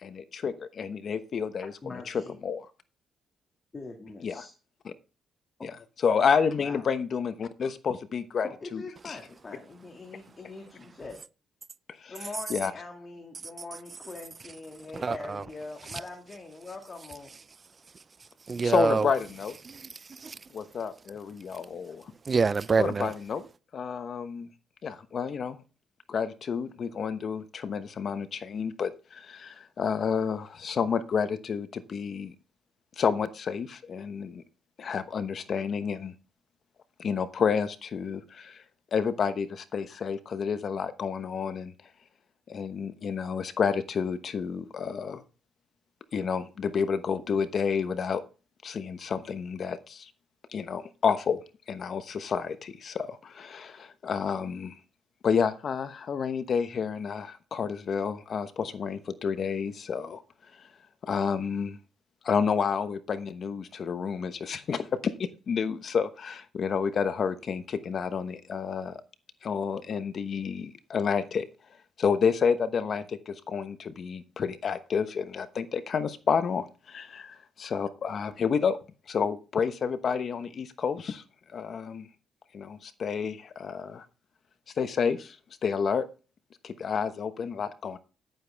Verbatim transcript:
and it triggered, and they feel that it's going to trigger more. Goodness. Yeah, yeah, yeah. So I didn't mean to bring doom and gloom. This is supposed to be gratitude. Good morning, yeah. Almy. Good morning, Quincy. Hey, uh-oh. Madame Jane, welcome. Yo. So on a brighter note, what's up? There we go. Yeah, on a brighter on a note. note. Um, yeah, well, you know, gratitude. We're going through a tremendous amount of change, but uh, somewhat gratitude to be somewhat safe and have understanding and, you know, prayers to everybody to stay safe because it is a lot going on, and and you know, it's gratitude to uh, you know, to be able to go through a day without seeing something that's, you know, awful in our society. So, um, but yeah, uh, a rainy day here in uh, Cartersville. Uh, it's supposed to rain for three days, so um, I don't know why I always bring the news to the room. It's just gotta be news. So, you know, we got a hurricane kicking out on the uh, in the Atlantic. So they say that the Atlantic is going to be pretty active, and I think they're kind of spot on. So uh, here we go. So brace everybody on the East Coast. Um, you know, stay uh, stay safe, stay alert, keep your eyes open. A lot going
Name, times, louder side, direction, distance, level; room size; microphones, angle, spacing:
voice 1, 0.0-2.7 4.2-4.4 4.8-4.9 5.6-5.7 6.0-9.2 12.0-12.1 12.5-12.7 18.6-19.6 20.5-22.1 22.8-23.5 23.7-24.5 24.8-25.6 26.1-32.3 33.0-34.4 34.8-36.1 37.0-38.6 38.9-41.7 42.5-45.2 46.1-48.2 48.6-50.1 50.5-51.4 51.7-54.8 55.2-60.2 60.5-60.7 61.0-61.8 62.2-69.0 69.4-71.5 72.0-78.8 79.1-81.2 81.5-82.1 82.5-84.0 84.8-85.4 85.6-86.0 86.6-88.0, left 6 dB, 50° left, 1.0 m, -30 dB
voice 2, 1.8-2.3 3.7-4.5 5.6-5.7 6.6-6.9 8.4-11.2 12.1-17.3, left 3 dB, 30° left, 2.2 m, -42 dB
voice 3, 15.0-15.4 18.5-19.1 19.7-20.4 22.3-23.1, right 4 dB, 35° right, 0.5 m, -26 dB
10.5 x 9.2 x 3.5 m
cardioid pair, 90°, 0 cm